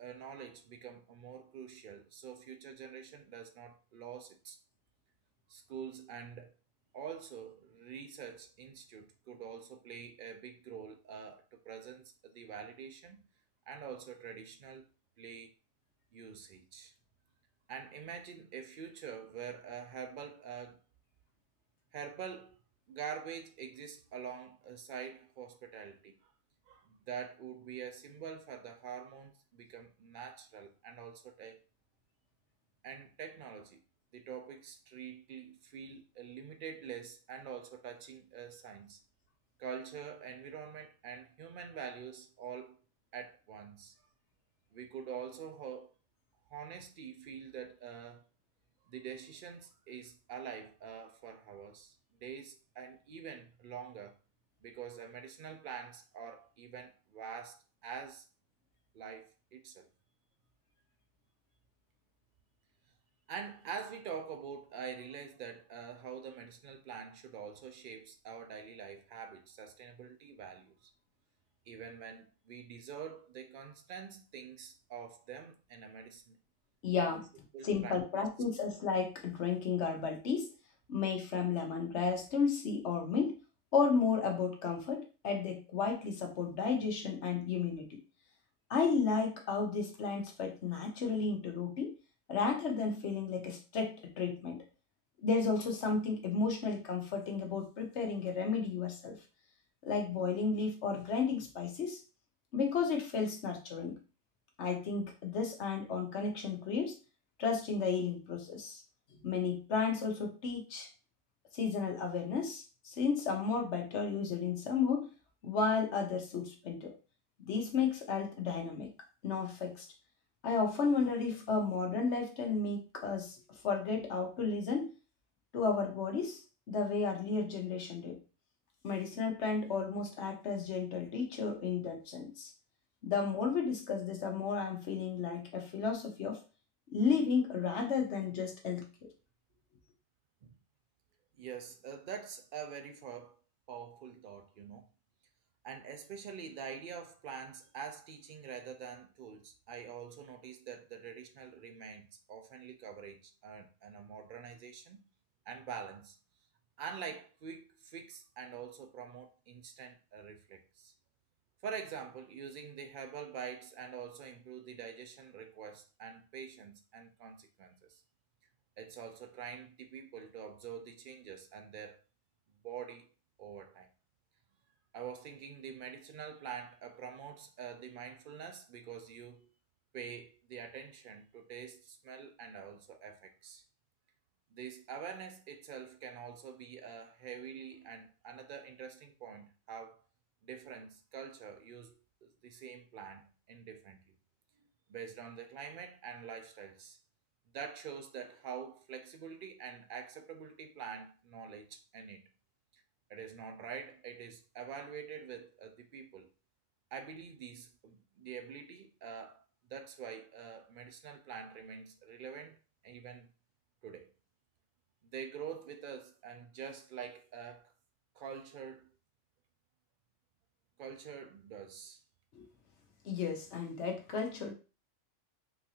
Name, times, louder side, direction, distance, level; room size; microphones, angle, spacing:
voice 1, 0.0-4.6 5.5-6.5 6.9-13.2 13.7-14.9 15.2-15.5 16.1-16.9 17.7-20.8 21.9-22.6 22.9-26.2 26.7-31.6 32.8-33.8 34.1-39.0 39.6-42.8 43.1-44.0 44.7-45.9 46.5-48.2 48.9-54.2 54.6-58.3 58.9-59.9 63.3-70.9 71.7-76.4 77.0-77.1 77.5-78.2 140.4-140.6 141.3-143.4 143.7-144.9 145.6-155.0 155.5-156.2 156.8-160.9 161.6-168.0 168.8-172.0 172.6-173.1 173.4-173.9 174.9-179.5 179.9-183.6 184.5-190.0 190.4-194.1 194.5-197.0 197.5-202.2 202.7-202.8 203.1-206.3 206.9-213.3 213.8-214.1 215.0-217.7 218.2-218.9 220.8-222.0, right 7 dB, 60° right, 0.5 m, -46 dB
voice 2, 76.8-77.3 77.6-80.5 80.9-83.4 83.7-88.0 88.7-91.9 92.3-94.6 95.2-99.2 99.8-102.0 102.5-104.0 104.6-107.0 107.4-108.8 109.2-110.9 111.5-115.1 115.4-116.9 117.5-118.9 119.2-119.9 120.4-124.9 125.5-128.2 128.8-132.5 133.0-136.4 136.9-138.9 222.3-222.4 223.0-224.5, left 5 dB, 60° left, 1.0 m, -33 dB
3.9 x 2.5 x 2.8 m
omnidirectional pair, 1.4 m